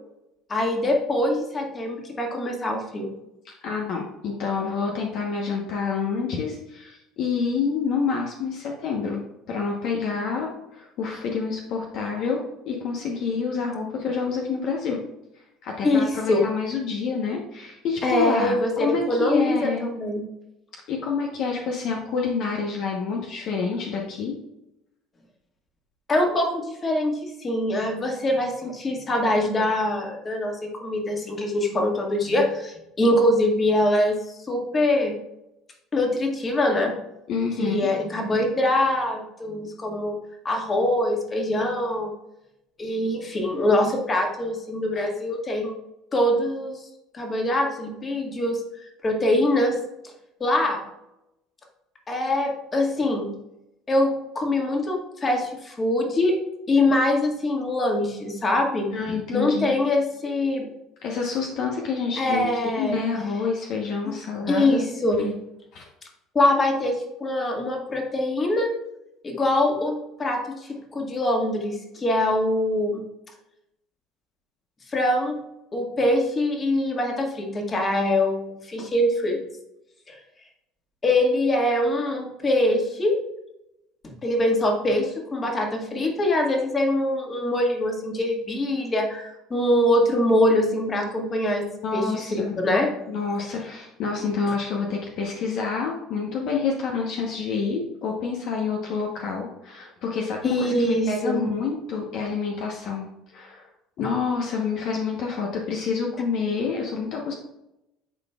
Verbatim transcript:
Aí depois de setembro que vai começar o frio. Ah, não. Então eu vou tentar me adiantar antes e ir no máximo em setembro, para não pegar o frio insuportável e conseguir usar roupa que eu já uso aqui no Brasil. Até para aproveitar Isso. mais o dia, né? E tipo É, e lá, você como é que economiza é? também. E como é que é, tipo assim, a culinária de lá é muito diferente daqui? É um pouco diferente, sim. Ah, Você vai sentir saudade da, da nossa comida, assim, que a gente come todo dia. Inclusive, ela é super nutritiva, né? Que Uhum. é carboidratos, como arroz, feijão, e enfim, o nosso prato, assim, do Brasil tem todos os carboidratos, lipídios, proteínas. Lá, é, assim, eu comi muito fast food e mais, assim, lanche, sabe? Ah, Não entendi. tem esse... Essa sustância que a gente tem aqui, É, né? Arroz, feijão, salada. isso. Lá vai ter, tipo, uma, uma proteína igual o prato típico de Londres, que é o frango, o peixe e batata frita, que é o fish and chips. Ele é um peixe, ele vem só peixe com batata frita e às vezes tem um, um molhinho assim de ervilha, um outro molho assim pra acompanhar esse peixe Nossa, frito, né? nossa, nossa, então eu acho que eu vou ter que pesquisar muito bem restaurante antes de ir, ou pensar em outro local. Porque sabe uma coisa que me pega Isso. muito é a alimentação. Nossa, me faz muita falta. Eu preciso comer, eu sou muito acostumada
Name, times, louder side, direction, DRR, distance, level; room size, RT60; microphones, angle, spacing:
voice 1, 0.5-3.1 15.8-16.4 18.0-20.3 26.1-35.1 35.9-36.9 37.6-40.1 40.4-42.1 42.8-45.8 46.1-46.7 47.1-49.8 50.4-50.8 52.1-53.3 53.9-56.4 56.7-58.9 59.3-60.7 62.2-63.0 64.5-65.3 66.3-68.7 69.2-73.0 74.9-75.4 75.7-79.4 80.1-80.2 81.0-83.2 84.0-92.9 94.5-94.6 100.4-101.4, left 1 dB, 30° left, 1 dB, 1.8 m, -23 dB
voice 2, 3.4-15.0 15.6-19.9 20.9-24.4 37.3-37.9 44.9-45.0 58.9-59.7 61.0-64.8 65.7-65.8 91.8-92.5 93.1-103.1 103.3-103.7 104.0-107.3, left 5 dB, 60° left, 0 dB, 1.1 m, -28 dB
10.5 x 4.1 x 2.4 m, 0.89 s
hypercardioid pair, 75°, 0 cm